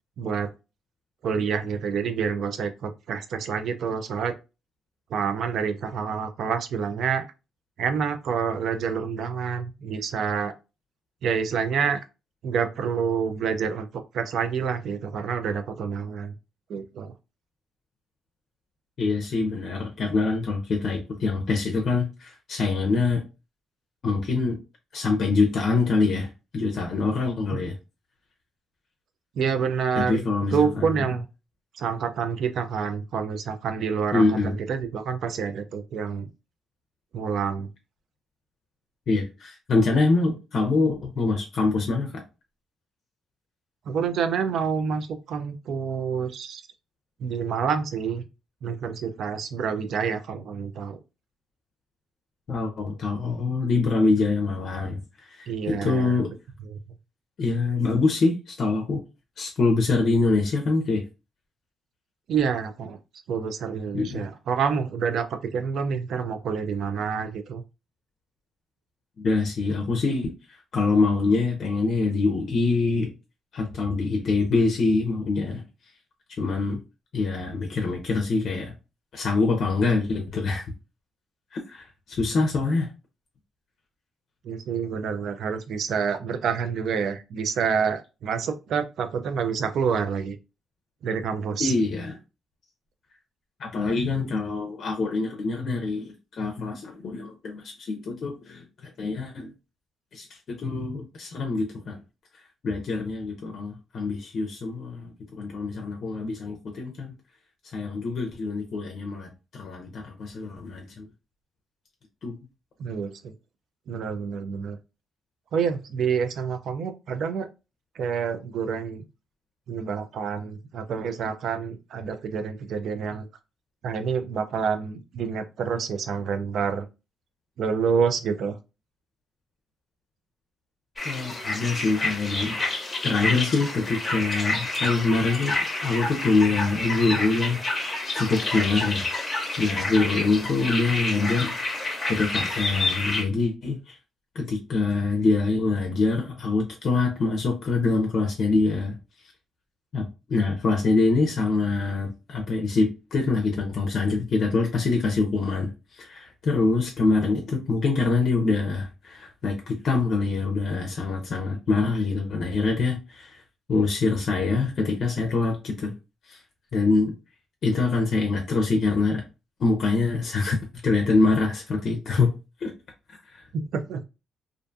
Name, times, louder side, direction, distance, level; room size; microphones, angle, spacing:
voice 1, 0.2-0.5 1.2-4.4 5.1-7.3 7.8-10.5 11.2-12.0 12.4-16.3 16.7-17.1 29.4-30.3 30.5-31.3 31.7-36.3 37.1-37.7 43.9-46.6 47.2-48.2 48.6-51.0 55.5-56.3 56.7-56.8 62.3-63.0 63.3-67.6 84.4-90.4 91.0-91.7 112.8-113.3 113.9-114.8 115.5-117.5 118.0-119.0 119.7-123.3 123.8-126.9 127.6-128.6 173.5-174.0, right 6 dB, 70° right, 0.4 m, -28 dB
voice 2, 19.0-23.2 24.0-24.6 24.9-27.7 30.0-31.0 34.1-34.5 39.1-42.2 52.5-56.3 57.4-59.0 59.4-61.0 63.9-64.2 69.2-70.3 70.7-73.1 73.5-75.6 76.4-76.8 77.1-78.7 79.1-80.6 81.7-82.9 91.6-92.2 93.6-98.6 99.0-99.5 100.1-102.0 102.6-107.1 107.7-111.1 112.2-112.4 131.0-132.6 133.0-139.1 139.6-144.0 144.3-148.9 149.9-163.4 163.7-165.9 166.3-166.4 166.7-167.1 167.6-169.2 169.6-170.6 170.8-172.3 172.6-172.7 173.3-173.4, left 3 dB, 60° left, 0.5 m, -25 dB
sound 1, 131.0-143.2, left 2 dB, 25° left, 0.8 m, -29 dB
2.5 x 2.2 x 2.5 m
cardioid pair, 90°, 0 cm